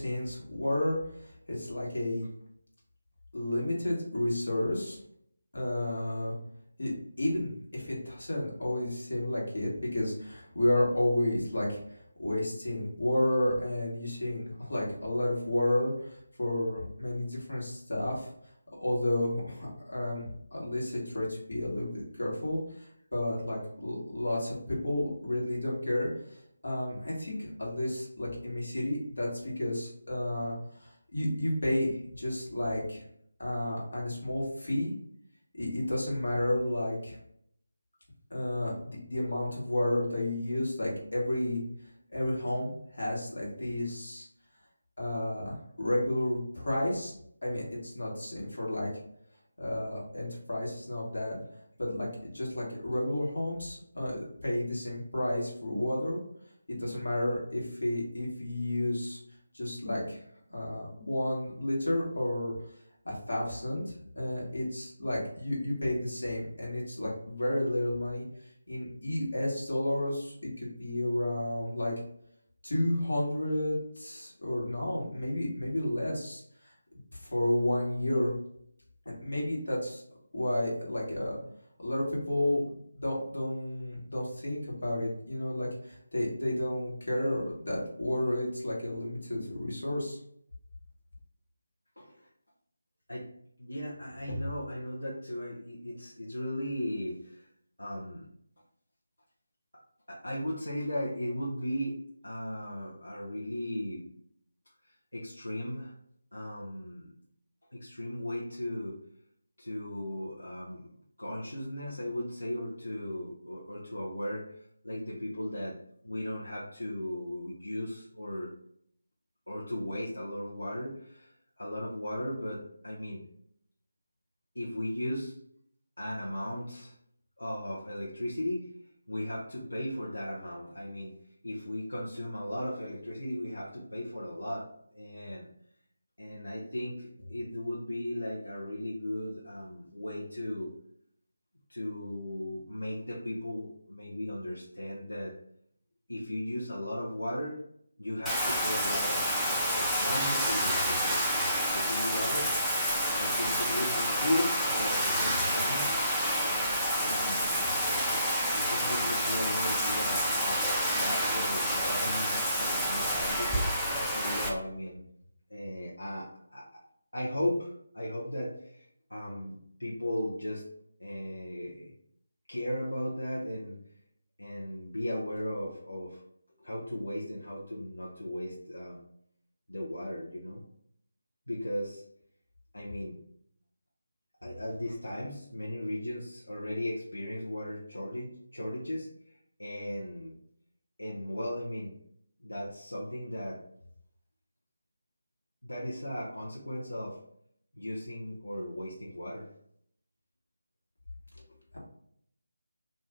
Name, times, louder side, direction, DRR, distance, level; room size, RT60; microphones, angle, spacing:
voice 1, 0.0-2.2 3.3-5.0 5.5-6.3 6.8-6.9 7.2-11.8 12.2-18.3 18.7-26.1 26.6-30.5 30.8-33.0 33.4-34.9 35.6-37.2 38.3-41.6 42.1-44.3 45.0-47.1 47.4-48.9 49.6-51.4 51.8-56.2 56.7-59.2 59.5-60.2 60.5-62.5 63.0-68.2 68.7-71.9 72.6-76.4 77.2-78.3 79.0-80.0 80.3-81.4 81.8-90.2, left 1 dB, 65° left, -4 dB, 1.3 m, -31 dB
voice 2, 93.6-97.5 97.8-98.3 100.1-102.0 102.2-104.0 105.1-105.9 106.3-107.1 107.7-109.0 109.6-110.9 111.2-114.5 114.8-115.8 116.0-118.5 119.5-121.3 121.6-123.2 124.5-125.3 126.0-126.9 127.4-128.7 129.1-131.1 131.4-134.6 134.9-135.5 136.2-140.7 141.7-145.3 146.1-147.6 148.0-152.9 153.1-155.9 157.0-158.1 158.5-163.7 164.1-165.0 165.5-166.8 167.1-170.6 171.0-171.9 172.5-173.8 174.4-176.2 176.6-179.0 179.7-180.6 181.5-182.0 182.7-183.2 184.4-189.1 189.6-190.3 191.0-191.9 192.4-193.6 195.6-197.2 197.7-199.5 201.3-201.6, left 1 dB, 85° left, -5 dB, 0.8 m, -36 dB
Bathtub (filling or washing), 148.2-164.5, equal, ahead, 0.4 m, -29 dB
2.5 x 2.4 x 3.4 m, 0.68 s
figure-of-eight pair, 155°, 0 cm